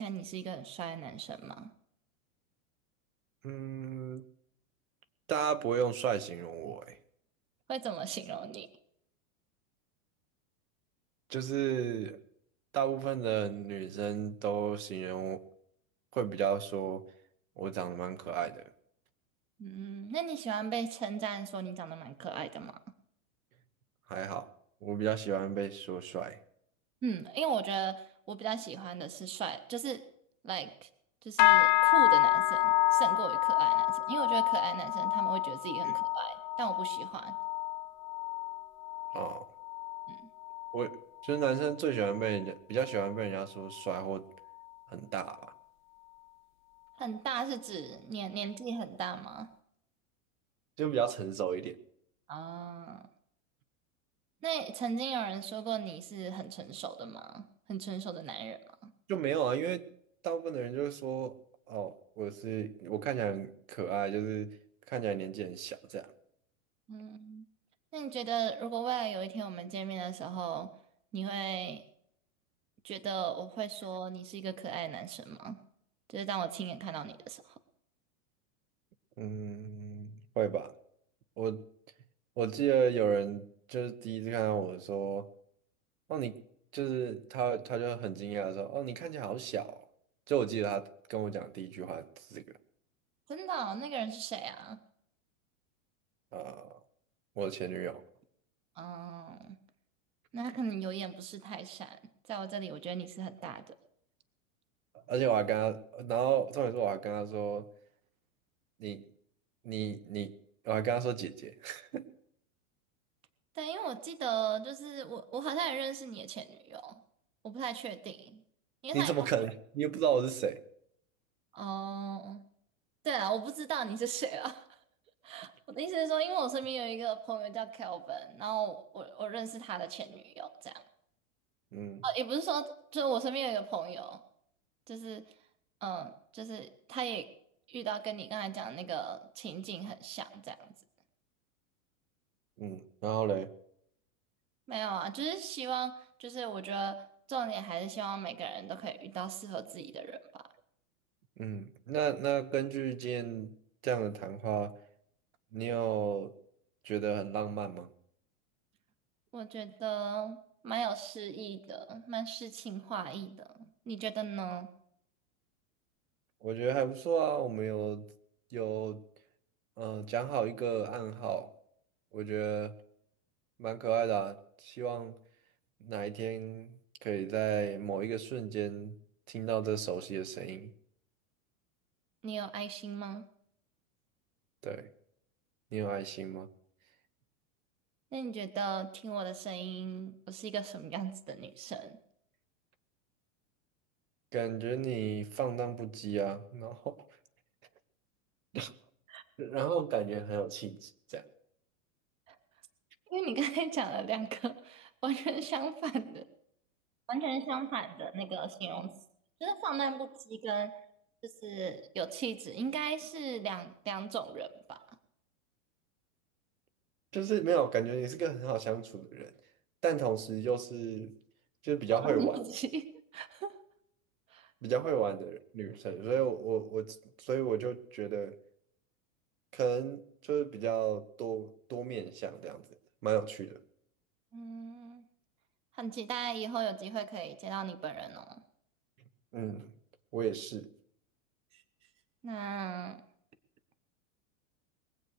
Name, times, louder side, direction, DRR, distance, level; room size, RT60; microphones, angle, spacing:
voice 1, 0.0-1.7 7.7-8.7 19.6-22.8 27.0-30.0 30.4-30.9 31.2-37.4 40.1-40.2 47.0-49.5 52.3-53.1 54.4-58.9 66.9-67.4 67.9-70.7 71.1-71.8 72.8-75.6 76.1-77.5 93.3-94.8 98.8-99.6 100.3-102.0 102.3-103.6 113.5-117.0 117.4-118.4 118.8-119.3 121.5-122.4 123.0-124.6 125.2-130.8 132.0-134.2 134.9-135.2 135.8-137.3 137.7-140.7 144.7-147.0 147.3-150.5 159.3-160.4 160.6-163.4 163.9-164.7 182.2-183.2 188.1-192.0 199.1-199.2 202.3-202.4 203.1-206.2 207.1-209.0 209.4-210.7 211.4-214.8 221.9-222.9 223.1-223.6 224.3-224.5 234.3-235.0 235.7-238.4 242.2-243.0, right 8 dB, 15° right, 14 dB, 0.6 m, -37 dB
voice 2, 3.4-4.2 5.3-7.0 11.3-12.2 12.7-15.4 16.1-17.0 17.6-18.6 24.1-24.5 24.8-26.4 35.8-35.9 39.1-39.5 40.7-41.0 41.2-44.2 44.9-45.5 50.8-51.8 59.1-59.8 60.2-61.3 61.7-64.5 64.9-66.1 79.2-80.7 81.4-81.6 82.4-85.3 86.1-86.4 86.7-89.8 90.3-92.4 96.3-96.7 97.4-98.0 105.1-107.7 108.8-109.0 109.6-110.3 110.6-112.1 118.9-120.6 131.7-132.0 142.6-143.5 151.4-153.5 153.8-154.7 155.5-156.3 156.8-157.9 166.4-168.0 168.5-169.0 169.8-171.5 172.1-172.7 173.6-175.1 175.8-178.9 179.3-180.7 184.6-184.9 185.7-186.5 194.3-197.0 198.5-198.7 199.4-201.2 217.1-219.3 219.8-221.1 221.6-222.4 224.6-228.3 229.5-232.7 233.0-233.6 239.3-239.7 240.1-240.7, right 9 dB, 85° right, 13 dB, 1.4 m, -33 dB
sound 1, 31.4-40.9 41.2-41.7 42.1-42.4 43.0-43.1, left 20 dB, 35° left, 0.5 m, -28 dB
22.0 x 8.1 x 6.4 m, 0.69 s
supercardioid pair, 155°, 41 cm